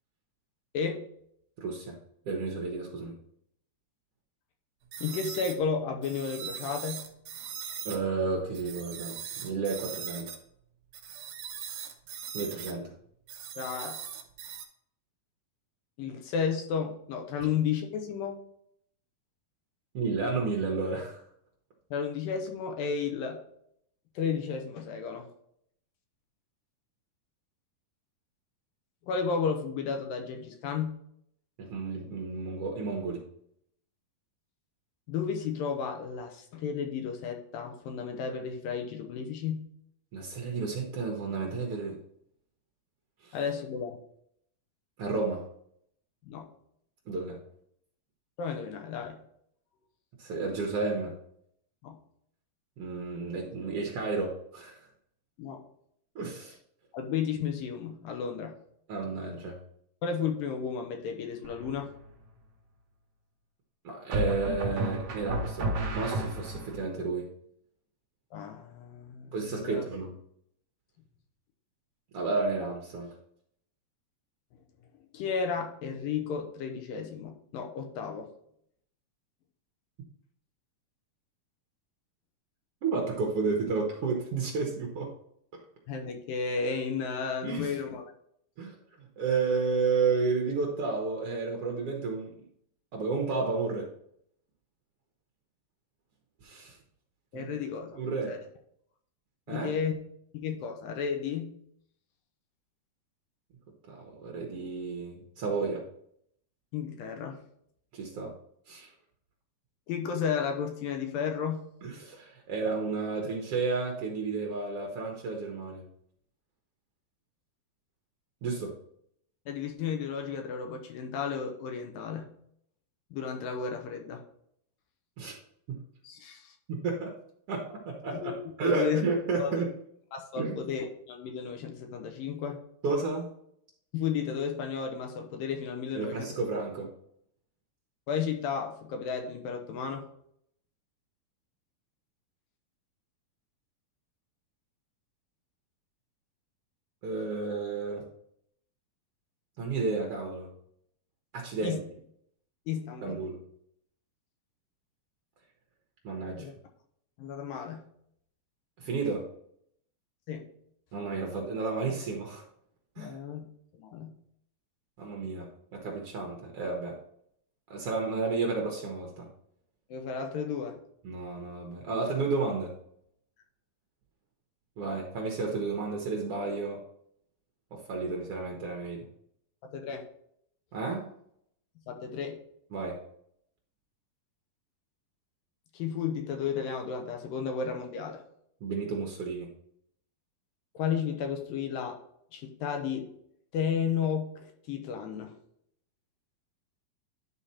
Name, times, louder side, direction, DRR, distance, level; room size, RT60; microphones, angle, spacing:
voice 1, 1.6-2.0 2.2-3.1 7.8-10.3 12.3-12.9 17.4-17.5 19.9-21.2 31.6-33.2 40.1-42.0 43.2-43.4 45.0-45.4 47.1-47.4 50.2-51.2 52.8-54.8 56.1-56.5 58.9-59.6 63.8-67.3 69.3-70.1 72.1-73.1 82.8-85.1 87.4-87.7 88.6-92.4 92.9-93.9 96.4-96.8 97.3-97.5 97.9-98.4 99.5-99.7 103.9-105.8 107.9-108.3 108.7-108.9 111.8-115.8 118.4-118.8 125.2-125.3 125.7-125.8 126.7-127.1 127.5-128.3 128.6-129.7 130.4-130.6 132.8-133.3 135.9-136.9 147.0-148.0 149.6-150.5 151.3-151.8 153.0-153.4 156.0-156.5 158.8-159.3 160.9-162.4 163.0-163.2 165.0-167.0 167.7-169.3 171.0-172.7 174.8-176.8 177.7-179.1 180.7-181.1 182.7-183.0 188.6-189.5, right 4 dB, 85° right, 0 dB, 1.3 m, -32 dB
sound 1, 4.9-8.0 8.5-10.4 10.9-12.7 13.3-14.7, right 8 dB, 70° right, 2.1 m, -40 dB
voice 2, 5.0-7.0 13.6-14.0 16.0-18.4 21.9-23.4 24.2-25.3 29.0-31.0 35.1-39.7 43.3-44.0 46.2-46.5 48.4-49.2 51.8-52.0 55.4-55.6 56.9-58.5 60.0-61.9 68.3-69.8 75.1-78.3 85.9-88.1 97.3-98.0 98.3-98.4 99.5-99.9 100.3-101.5 106.7-107.4 109.9-111.7 119.5-122.3 123.1-124.2 126.0-126.5 128.1-128.4 128.7-129.1 129.4-129.6 130.1-132.6 133.9-136.4 138.1-140.1 151.6-151.8 152.7-153.2 156.4-156.5 157.2-157.8 160.3-160.4 163.0-163.5 163.7-164.1 169.9-170.8 179.6-180.0 181.9-182.4 185.7-188.2 190.7-192.0 192.3-193.1 193.5-195.3, left 6 dB, 75° left, 3 dB, 2.5 m, -33 dB
sound 2, 61.4-61.9 64.1-66.8, right 1 dB, 50° right, 2.2 m, -32 dB
11.0 x 3.7 x 4.2 m, 0.69 s
omnidirectional pair, 4.4 m